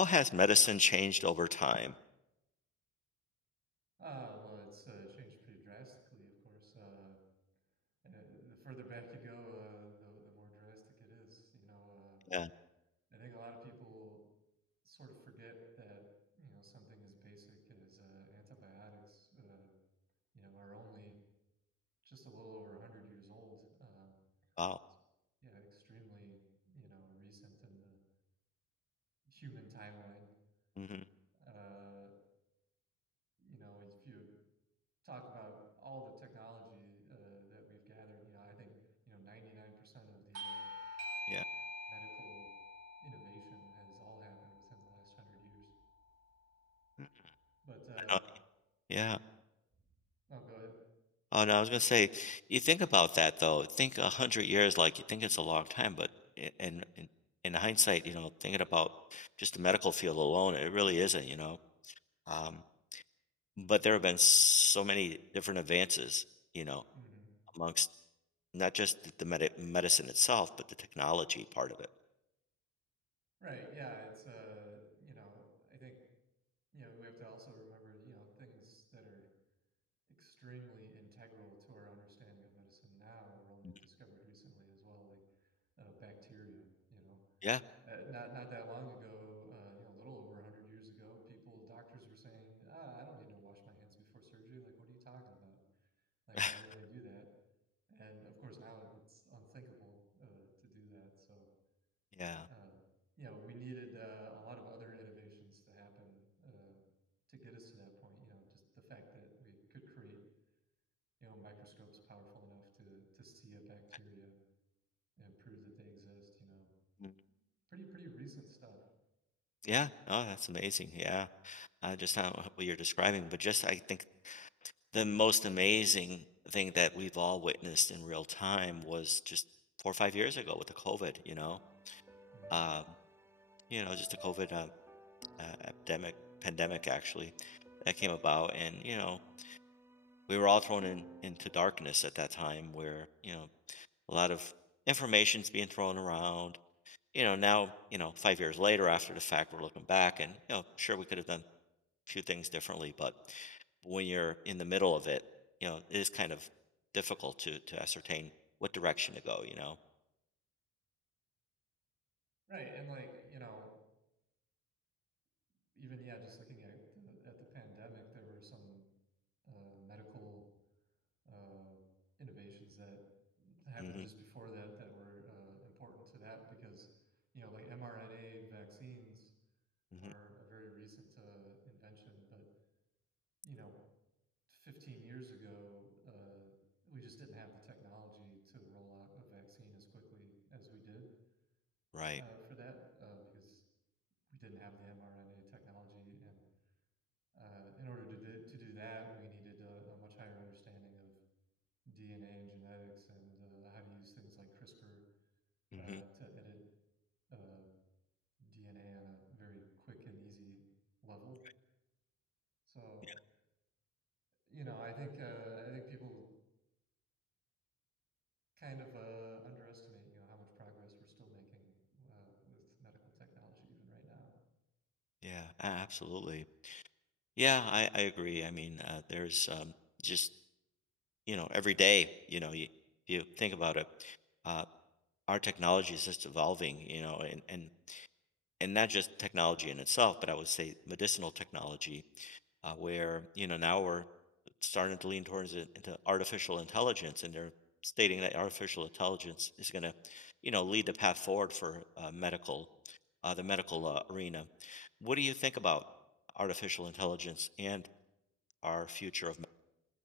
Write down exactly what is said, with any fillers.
How has medicine changed over time? Ah, well, it's uh, changed pretty drastically, of course. Uh, and uh, the further back you go, uh, the the more drastic it is. You know, uh, Yeah. I think a lot of people sort of forget that you know something as basic as uh, antibiotics, uh, you know, are only just a little over a hundred years old. Um, Wow. s- yeah, extremely you know recent in the human timeline. Mhm. Uh, you know, if you talk about all the technology uh, that we've gathered. You know, I think you know ninety-nine percent of the uh, Yeah. medical innovation has all happened within the last hundred years. Mm, But I know. uh, Yeah. no, go ahead. Oh, no, I was gonna say, you think about that though, think a hundred years, like, you think it's a long time, but I in in in hindsight, you know, thinking about just the medical field alone, it really isn't, you know? Um, but there have been so many different advances, you know, hmm amongst not just the the medi medicine itself, but the technology part of it. Right. Yeah. It's uh, you know, I think you know we have to also remember you know things that are extremely integral to our understanding of medicine now were only discovered recently as well, like uh, bacteria. You know, Yeah. Uh, not not that long ago, uh, you know, a little over a hundred years ago, people doctors were saying, "Ah, I don't need to wash my hands before surgery." Like, what are you talking about? Like, why would I do that? And of course, now it's unthinkable uh, to do that. So, Yeah. uh, you know, we needed uh, a lot of other innovations to happen uh, to get us to that point. You know, just the fact that we could create, you know, microscopes powerful enough to to see a bacteria and prove that they exist. You know, Mm. pretty pretty recent stuff. Yeah. Oh, that's amazing. Yeah. Uh, just how what you're describing, but just I think the most amazing thing that we've all witnessed in real time was just four or five years ago with the COVID, you know? hmm Um, you know, just the COVID, uh, uh, epidemic pandemic, actually, that came about, and, you know, we were all thrown in into darkness at that time where, you know, a lot of information's being thrown around. You know, now, you know, five years later after the fact, we're looking back and, you know, sure, we could have done a few things differently, but when you're in the middle of it, you know, it is kind of difficult to to ascertain what direction to go, you know? Right, and like you know, even yeah, just looking at the at the pandemic, there were some uh, medical uh, innovations that happened Mhm. just before that that were uh, important to that because you know like mRNA vaccines Mhm. are a very recent uh, invention, but you know fifteen years ago uh, we just didn't have the technology to roll out a vaccine as quickly as we did Right. uh, for that uh, because we didn't have the mRNA technology and uh, in order to do, to do that we needed a, a much higher understanding of D N A and genetics and uh, how to use things like CRISPR Mhm. uh, to edit uh, D N A on a very quick and easy level. So, you know, I think uh, I think people kind of uh, underestimate, you know, how much progress we're still making uh, with medical technology even right now. Yeah, a absolutely. Yeah, I I agree. I mean, uh, there's, um, just, you know, every day, you know, you you think about it, uh, our technology is just evolving, you know, and and and not just technology in itself, but I would say medicinal technology, uh, where, you know, now we're starting to lean towards it into artificial intelligence, and they're stating that artificial intelligence is going to, you know, lead the path forward for uh, medical, uh, the medical uh, arena. What do you think about artificial intelligence and our future of?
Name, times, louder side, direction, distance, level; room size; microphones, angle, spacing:
voice 1, 0.0-1.9 12.3-12.5 24.6-24.8 30.8-31.0 41.3-41.4 47.0-47.1 48.0-48.2 48.9-49.2 51.3-56.1 56.4-57.1 57.4-61.6 61.8-61.9 62.3-62.6 62.9-63.0 63.6-66.2 66.5-66.8 67.5-67.9 68.5-70.5 70.8-71.9 83.6-83.7 87.4-87.6 96.3-96.6 102.2-102.5 117.0-117.1 119.6-124.0 124.2-124.5 124.9-129.4 129.8-131.6 131.9-132.0 132.5-132.8 133.7-134.7 135.4-136.1 136.4-137.6 137.9-139.6 140.3-144.5 144.9-146.5 146.9-151.4 152.1-153.6 153.8-155.2 155.6-156.5 156.9-158.3 158.7-159.8 173.8-174.0 179.9-180.1 191.9-192.2 205.9-206.0 225.2-226.8 227.4-229.7 230.0-230.3 231.3-232.7 233.1-234.2 234.4-234.6 235.3-238.1 238.6-244.0 244.6-247.5 247.8-253.0 253.2-255.8 256.3-257.8 258.6-259.5, left 5 dB, 25° left, 0.8 m, -34 dB
voice 2, 4.0-7.2 8.0-12.2 13.1-14.2 14.8-16.1 16.3-19.7 20.3-21.1 22.0-24.2 25.4-26.4 26.6-28.0 29.3-30.3 31.4-32.1 33.4-34.3 35.0-38.8 39.1-40.7 41.9-42.5 43.0-45.7 47.6-48.2 50.3-50.8 66.9-67.3 73.4-76.0 76.7-79.3 80.1-85.2 85.8-87.2 87.8-95.6 96.3-97.3 97.9-101.5 102.4-102.8 103.2-106.8 107.3-110.2 111.2-114.3 115.2-116.7 117.3-117.4 117.7-118.8 132.3-132.6 162.5-163.8 165.7-168.8 169.4-170.4 171.2-171.8 172.2-173.0 173.4-176.9 177.3-179.3 180.0-182.5 183.4-183.7 184.5-186.5 186.8-191.1 192.1-193.6 194.3-196.4 197.3-201.1 201.9-205.0 205.8-206.6 207.3-207.7 208.4-210.6 211.0-211.4 212.7-213.1 214.5-216.2 218.6-224.3, right 2 dB, 30° right, 7.9 m, -54 dB
Bell / Doorbell, 40.3-45.4, left 1 dB, 60° right, 4.4 m, -46 dB
sound 1, 131.4-141.7, right 2 dB, 10° right, 2.2 m, -56 dB
26.0 x 21.0 x 6.5 m
cardioid pair, 90°, 30 cm